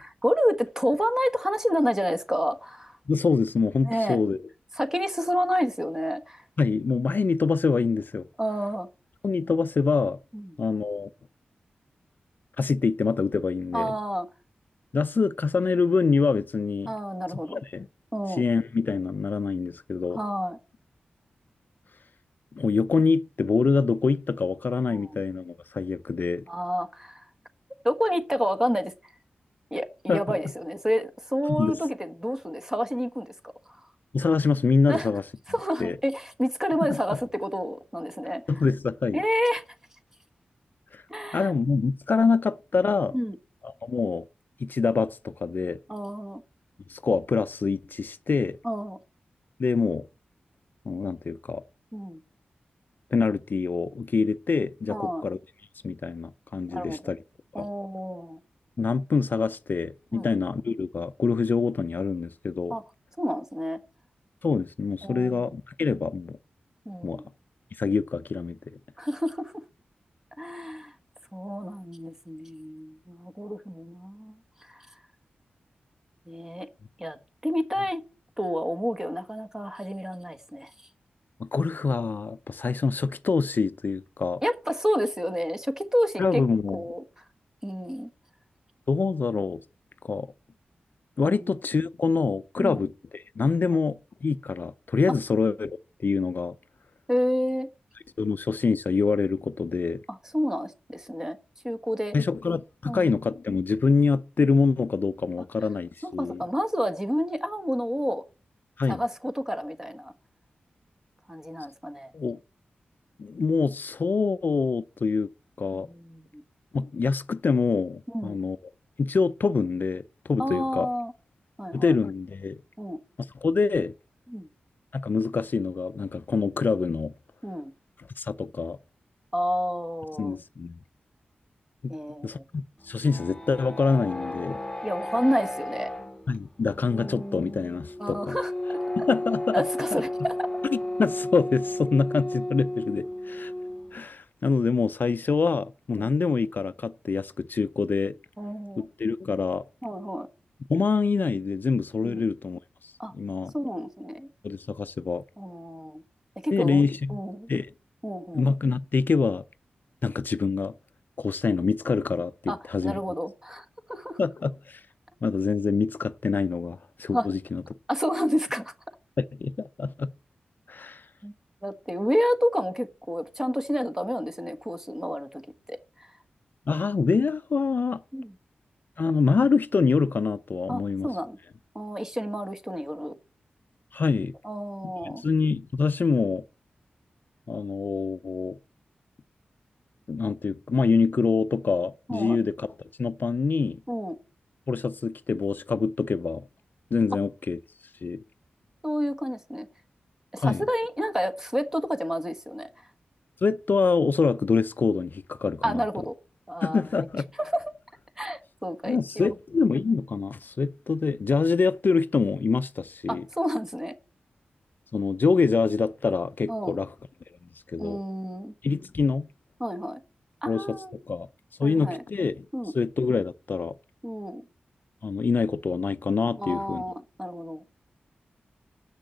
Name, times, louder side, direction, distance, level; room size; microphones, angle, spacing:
voice 1, 0.2-3.0 3.8-4.2 4.8-6.4 8.4-8.9 10.3-10.5 13.7-14.3 16.9-17.6 18.1-18.4 20.1-20.6 24.9-25.2 26.5-27.2 27.8-28.9 29.7-33.5 34.9-35.1 35.5-38.4 39.1-39.6 41.1-41.5 42.1-42.3 43.1-43.4 45.9-46.4 48.6-49.0 51.9-52.2 54.9-55.2 56.7-57.0 57.5-58.4 60.1-60.3 62.7-62.8 63.2-63.8 65.0-65.5 66.8-67.3 69.0-69.6 70.4-70.9 71.3-74.4 74.7-74.8 76.3-76.7 77.0-77.2 77.4-78.0 78.4-80.7 84.4-86.4 86.7-87.0 87.6-88.1 91.2-91.5 92.6-92.8 93.7-93.8 97.1-97.7 100.1-101.4 101.6-102.1 102.8-103.1 106.0-108.2 108.9-110.1 111.3-112.1 115.7-116.4 118.1-118.4 120.4-121.1 121.6-121.9 122.8-123.0 124.3-124.5 127.4-127.7 129.3-130.4 131.9-132.4 134.8-135.9 138.0-138.8 139.5-140.5 146.0-146.1 148.4-148.9 149.8-150.3 152.0-152.2 153.0-153.1 153.5-154.3 155.4-156.0 156.4-156.8 157.1-157.5 158.0-158.5 162.5-162.6 162.8-164.2 167.1-167.3 167.9-168.7 171.2-171.3 171.6-175.4 175.7-175.8 178.1-178.3 180.7-181.4 181.7-183.1 184.4-185.2 192.1-192.4 193.9-194.2 198.8-199.7 200.3-202.7 205.6-206.1 206.5-206.8 207.4-207.6 208.2-209.3 213.1-213.9 216.5-216.7 217.8-218.5 219.6-220.0 220.4-221.0 221.6-222.0 222.5-222.7 224.0-224.4 226.4-227.6, equal, 10° right, 1.4 m, -29 dB
voice 2, 3.1-4.4 6.6-8.3 9.2-10.2 10.6-11.1 12.6-13.9 14.9-16.9 17.3-17.9 18.3-20.2 22.6-26.4 30.1-30.4 31.5-31.8 34.1-35.2 35.8-36.0 36.9-37.0 38.5-39.2 40.9-41.0 41.3-43.2 43.6-44.3 44.6-45.8 46.9-48.6 49.6-50.0 50.9-51.6 53.1-55.4 55.8-57.2 57.6-57.7 58.8-62.7 64.4-66.4 67.0-67.2 67.8-68.6 81.4-84.4 86.2-86.8 88.9-89.6 90.0-90.3 91.2-95.8 96.0-96.5 98.2-100.0 102.1-106.4 108.8-109.0 112.1-112.4 113.2-115.3 115.6-115.9 116.7-118.6 119.0-120.9 121.7-122.6 123.4-123.9 124.9-127.1 128.2-128.8 130.2-130.8 131.8-131.9 132.2-134.6 136.3-138.4 139.0-139.6 139.9-140.0 140.7-143.5 143.9-148.2 149.0-149.6 150.7-153.5 154.4-155.2 156.5-157.2 157.5-157.7 158.3-159.4 160.0-160.7 161.2-163.0 164.2-164.8 165.2-167.6 169.4-170.1 170.7-171.0 176.7-178.0 179.0-181.1 183.9-184.3 185.1-186.4 187.5-188.6 190.1-192.7 193.0-193.8 194.7-196.4 196.9-197.6 198.0-198.2 200.4-200.6 203.4-205.8 206.6-207.2 208.8-213.2 214.9-216.9 217.7-218.0 218.6-219.3 220.5-220.8 221.1-221.3 221.6-222.4 222.7-223.7 225.0-226.8, left 4 dB, 60° left, 0.5 m, -25 dB
sound 1, 132.8-144.0, left 1 dB, 10° left, 1.8 m, -33 dB
7.0 x 6.4 x 7.7 m
cardioid pair, 50°, 4 cm